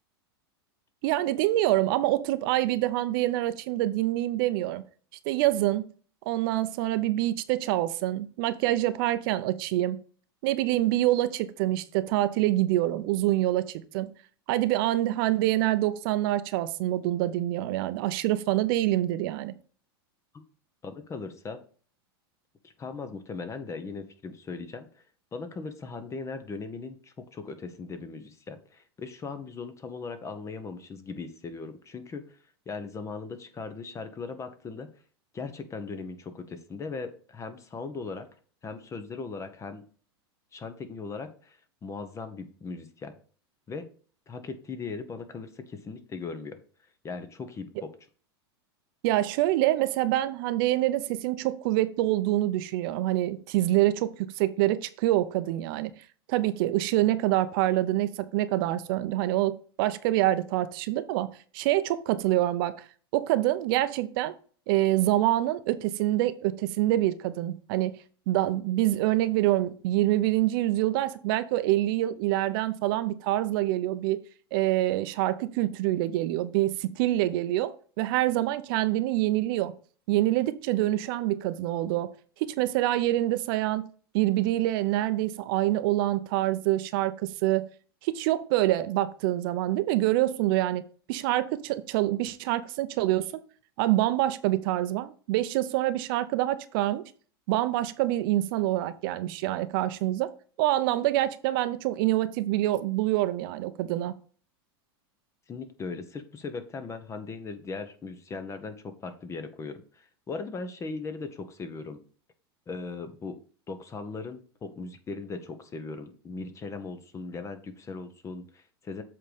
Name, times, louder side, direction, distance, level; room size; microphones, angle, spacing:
voice 1, 1.0-4.8 5.2-5.9 6.3-10.0 10.4-13.7 13.9-14.1 14.5-19.5 49.0-55.9 56.3-62.8 63.1-64.3 64.7-67.9 68.3-74.2 74.5-79.7 80.1-82.1 82.4-83.9 84.1-87.7 88.0-90.8 91.1-93.3 93.8-97.0 97.5-100.3 100.6-104.1, right 15 dB, 60° right, 0.7 m, -26 dB
voice 2, 20.8-21.6 22.6-24.9 25.3-32.4 32.7-34.9 35.3-38.3 38.6-39.8 40.5-43.2 43.7-43.9 44.3-46.6 47.0-47.9 105.5-112.0 112.7-113.4 113.7-119.0, left 4 dB, 20° left, 1.1 m, -38 dB
7.7 x 3.9 x 5.1 m
hypercardioid pair, 115°, 13 cm